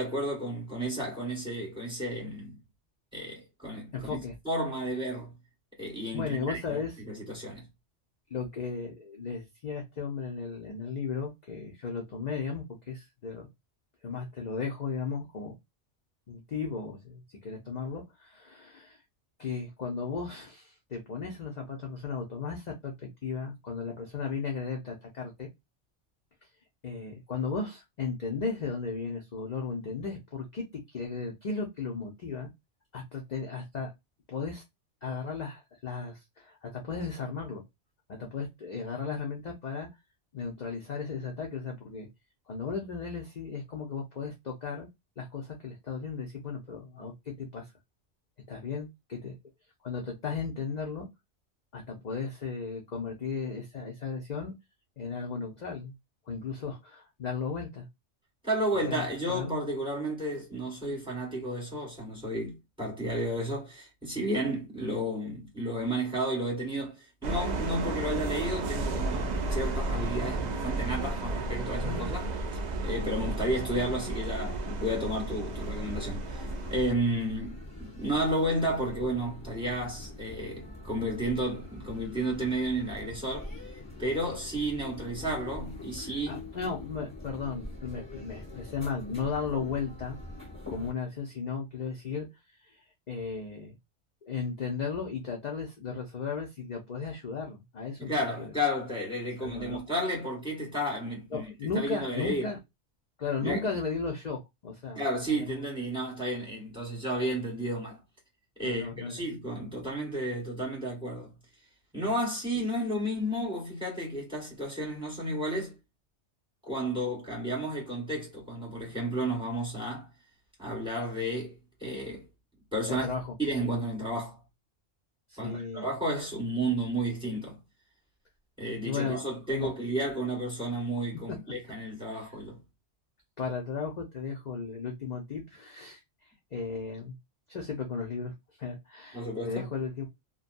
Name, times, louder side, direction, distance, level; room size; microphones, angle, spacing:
voice 1, 0.0-2.6 3.1-5.3 5.8-6.8 7.1-7.7 58.4-72.3 72.8-83.5 84.0-86.4 98.0-101.5 101.7-102.5 103.4-103.6 104.9-108.0 108.6-111.3 111.9-115.7 116.6-120.1 120.6-122.2 122.7-123.1 123.4-124.4 125.4-127.6 128.6-132.6 139.1-139.7, right 1 dB, 5° right, 1.6 m, -32 dB
voice 2, 3.9-4.3 6.1-7.0 8.3-13.5 14.0-15.5 16.3-19.0 19.4-25.5 26.8-32.5 32.9-33.9 34.3-34.6 35.0-37.6 38.1-39.9 40.3-42.1 42.5-44.9 45.2-47.7 48.5-49.4 49.8-51.1 51.7-54.5 55.0-55.9 56.3-57.9 58.9-59.5 71.8-72.1 86.0-90.2 90.7-92.3 92.6-93.7 94.3-98.5 99.4-99.8 101.3-102.6 103.2-105.6 108.6-109.2 112.5-112.7 122.9-123.3 125.3-125.9 128.8-129.2 129.5-129.7 131.3-131.4 132.1-132.4 133.4-137.2 137.5-140.1, left 5 dB, 45° left, 0.7 m, -35 dB
sound 1, 67.2-76.9, right 2 dB, 60° right, 0.4 m, -33 dB
sound 2, 75.5-90.9, left 2 dB, 15° left, 1.5 m, -44 dB
2.6 x 2.3 x 2.5 m
omnidirectional pair, 1.2 m